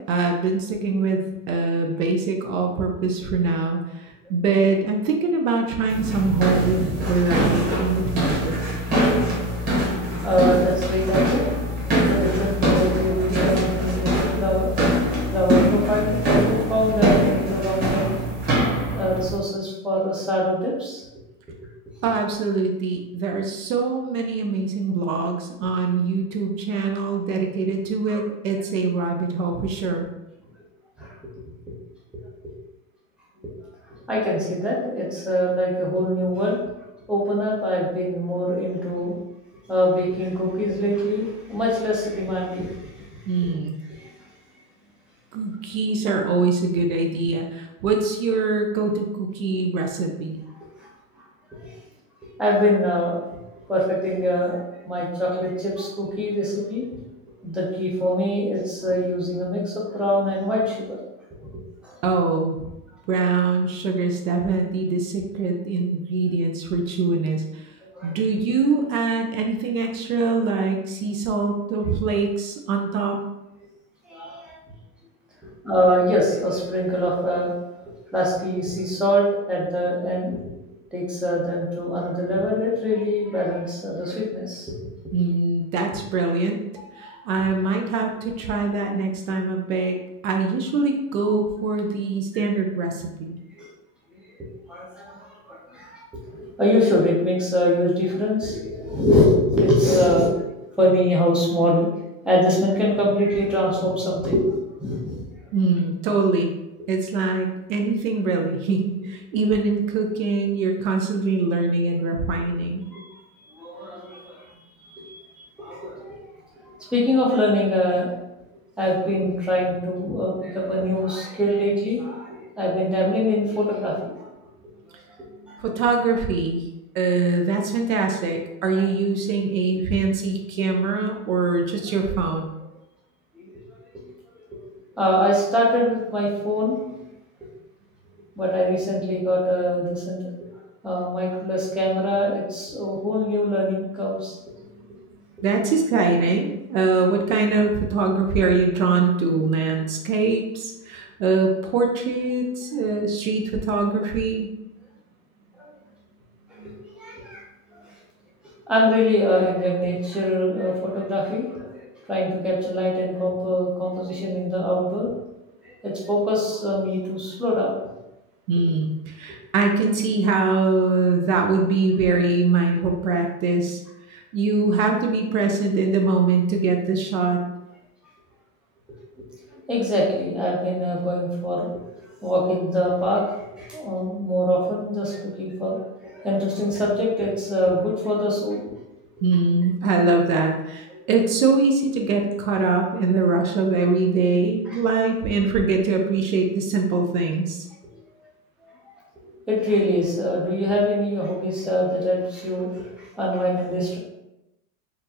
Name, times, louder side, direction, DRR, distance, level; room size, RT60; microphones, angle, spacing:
voice 1, 0.1-1.2 1.5-8.6 22.0-30.1 43.3-43.8 45.3-50.4 62.0-62.7 63.1-67.4 68.0-73.2 85.1-86.6 87.0-90.0 90.2-93.4 105.5-106.5 106.9-112.9 125.4-126.6 126.9-132.5 145.4-154.5 156.6-156.8 168.5-173.8 174.1-177.4 189.2-197.6, right 4 dB, 65° right, 3 dB, 0.7 m, -23 dB
sound 1, 5.9-19.4, equal, 20° right, 1.2 m, -23 dB
voice 2, 10.1-11.5 11.8-14.7 15.3-18.2 18.9-21.1 28.1-28.2 31.0-31.1 32.4-32.5 33.4-33.5 34.1-36.6 37.1-39.1 39.7-43.1 50.8-50.9 51.6-51.7 52.4-56.9 57.4-61.0 61.4-61.5 61.8-62.0 67.9-68.2 70.2-70.3 73.6-73.7 74.1-74.6 75.6-77.5 77.8-80.4 80.9-84.9 87.0-87.2 88.6-88.7 89.3-89.4 93.6-93.7 94.7-96.0 96.3-101.9 102.2-105.2 112.9-113.0 113.5-114.4 114.9-115.2 115.6-116.2 116.6-118.1 118.8-124.3 125.5-125.6 128.8-128.9 133.4-133.5 134.5-134.6 135.0-137.0 138.4-140.2 140.8-144.3 155.6-155.7 156.5-157.4 157.7-157.8 158.7-165.1 165.6-167.7 179.5-181.7 182.1-183.2 183.6-188.7 190.9-191.0 194.7-194.8 199.2-204.0, left 1 dB, 5° right, -5 dB, 0.5 m, -23 dB
4.3 x 2.5 x 2.7 m, 0.91 s
supercardioid pair, 150°, 43 cm